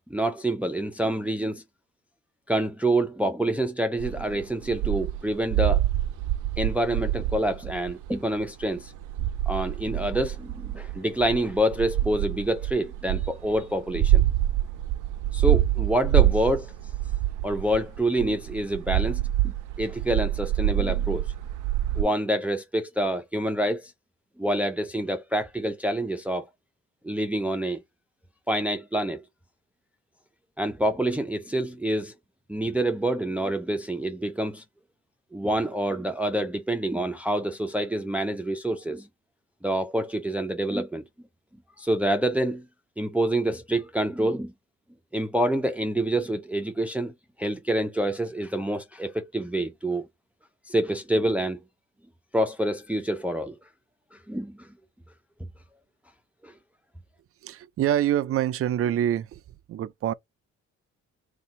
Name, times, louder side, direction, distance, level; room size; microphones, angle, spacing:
voice 1, 0.1-1.6 2.5-5.8 6.6-8.9 9.5-14.2 15.3-16.7 17.4-21.3 22.0-23.9 24.4-26.5 27.0-27.8 28.5-29.2 30.6-32.1 32.5-34.6 35.3-39.1 39.6-41.0 41.8-42.7 43.0-44.5 45.1-47.1 47.4-50.1 50.7-51.6 52.3-53.6 54.3-54.7 56.4-56.5, right 1 dB, 5° right, 0.6 m, -27 dB
Straße ruhig mit Vögeln Hunden Auto, 4.0-22.0, right 13 dB, 80° right, 0.8 m, -26 dB
voice 2, 57.4-59.4 59.7-60.1, right 11 dB, 50° right, 0.5 m, -25 dB
3.4 x 2.7 x 4.5 m
cardioid pair, 90°, 30 cm